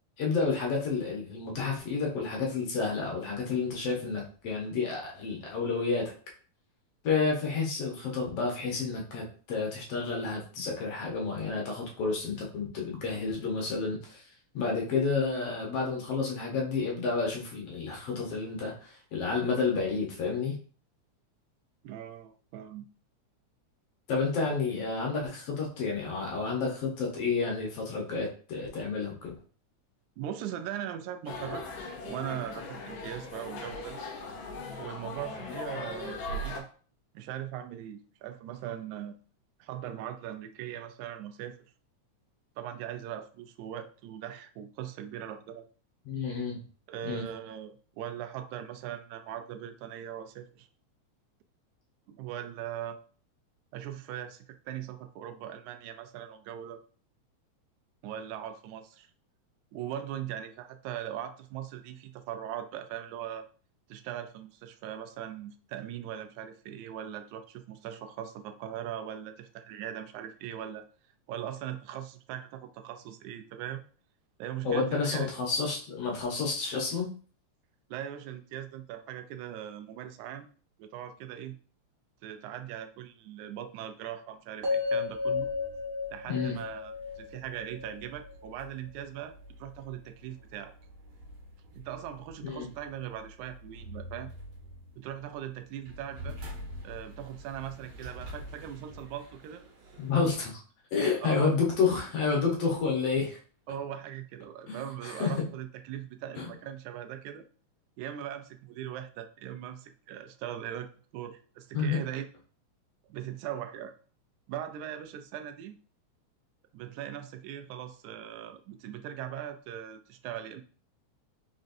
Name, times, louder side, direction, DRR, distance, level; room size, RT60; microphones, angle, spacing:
voice 1, 0.2-6.1 7.0-14.3 14.5-20.6 24.1-29.4 46.1-46.6 47.0-47.2 74.6-77.1 86.3-86.6 92.4-92.7 100.0-100.5 100.9-103.4 104.7-105.3 106.4-106.5 111.7-112.0, left 4 dB, 60° left, -1 dB, 2.0 m, -30 dB
voice 2, 21.8-22.9 30.2-34.0 34.8-36.7 37.1-39.2 39.6-41.6 42.6-45.7 46.9-50.7 52.1-53.0 53.7-56.8 58.0-59.1 59.7-63.5 63.9-70.8 71.3-73.8 74.4-75.3 77.9-80.5 80.8-81.6 82.2-85.5 86.1-90.7 91.7-94.3 95.0-96.4 96.8-99.6 101.2-101.5 103.7-107.4 108.0-112.3 113.1-113.9 114.5-115.8 116.7-120.6, right 10 dB, 90° right, 9 dB, 2.0 m, -40 dB
sound 1, 31.3-36.6, left 2 dB, 80° left, 1.1 m, -39 dB
sound 2, 84.6-88.7, left 4 dB, 40° right, 1.2 m, -33 dB
sound 3, 84.8-100.2, equal, 70° right, 2.0 m, -48 dB
5.1 x 4.0 x 2.6 m, 0.41 s
omnidirectional pair, 3.3 m